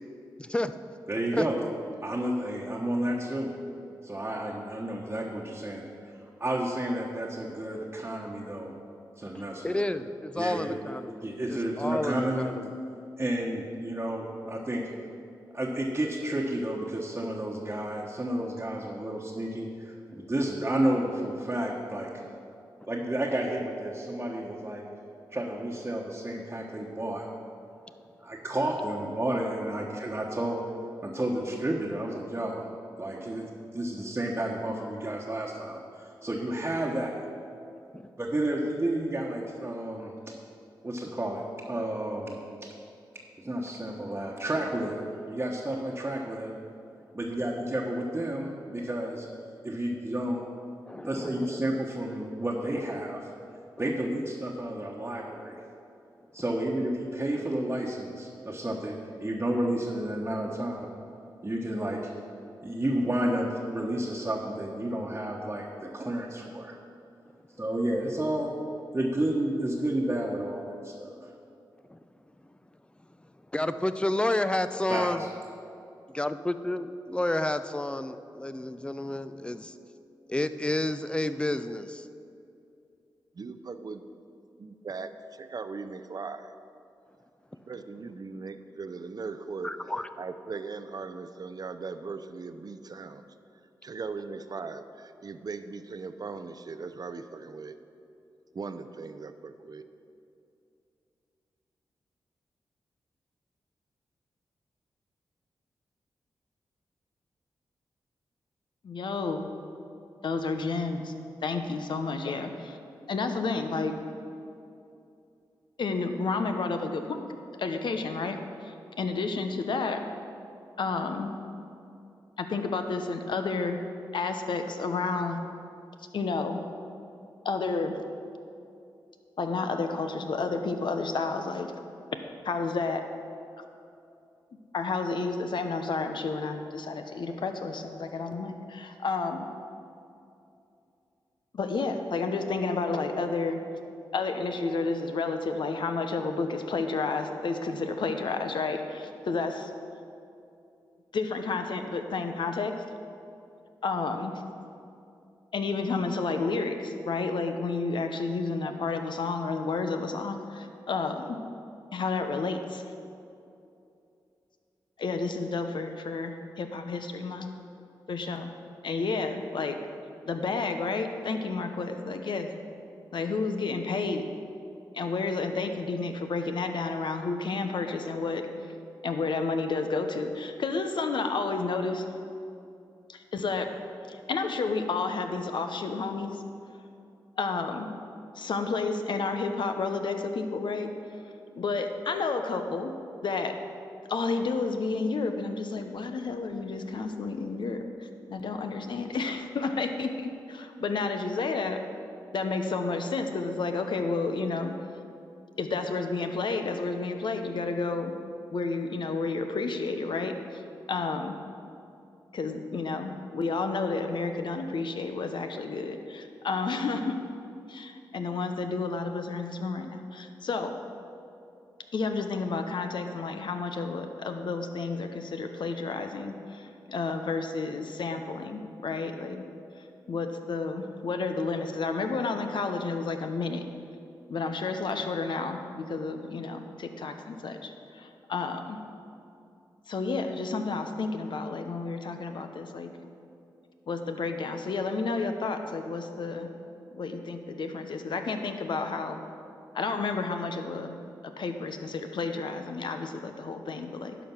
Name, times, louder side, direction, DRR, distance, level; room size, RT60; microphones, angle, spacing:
voice 1, 0.4-0.7 1.3-1.5 9.6-12.7 33.2-33.3 37.9-38.0 50.9-51.6 71.9-72.0 73.5-75.2 76.1-79.7 80.3-82.0 89.6-90.1, left 1 dB, 10° left, 11 dB, 0.5 m, -30 dB
voice 2, 1.1-1.6 2.0-3.5 4.0-5.8 6.4-8.7 9.2-9.9 10.3-10.7 11.2-12.5 13.2-14.8 15.5-22.1 22.9-24.8 25.3-27.2 28.2-30.6 31.0-32.6 33.0-33.5 33.7-37.1 38.2-40.1 40.8-42.4 43.4-46.5 47.1-49.3 49.6-50.4 51.0-53.3 53.8-55.6 56.3-60.9 61.4-62.0 62.6-66.7 67.6-68.5 68.9-71.3 74.9-75.3, right 1 dB, 25° right, -3 dB, 1.2 m, -31 dB
voice 3, 83.3-84.0 84.6-86.5 87.7-89.7 90.2-93.2 93.8-97.8 98.5-99.8, right 4 dB, 50° right, 10 dB, 0.6 m, -39 dB
voice 4, 108.8-109.5 110.2-111.1 111.4-112.8 113.1-113.9 115.8-117.0 117.6-120.0 120.8-121.3 122.4-123.8 124.1-125.4 126.1-126.6 127.4-128.0 129.4-131.7 132.4-133.0 134.7-139.5 141.5-143.6 144.1-149.7 151.1-152.7 153.8-154.4 155.5-161.4 161.9-162.9 165.0-167.5 168.1-168.5 168.8-169.8 170.3-172.5 173.1-174.2 174.9-178.4 179.0-182.0 183.1-183.7 184.1-186.4 187.4-187.9 188.3-192.9 193.2-193.6 194.1-201.8 202.3-204.7 205.6-208.1 208.5-211.4 212.3-217.2 217.7-220.7 221.9-229.4 230.1-233.6 234.3-238.8 239.9-242.9 243.9-246.5 246.9-249.2 249.7-251.0 251.2-254.2, left 4 dB, 65° left, 7 dB, 0.8 m, -31 dB
11.0 x 5.1 x 6.0 m, 2.6 s
cardioid pair, 50°, 9 cm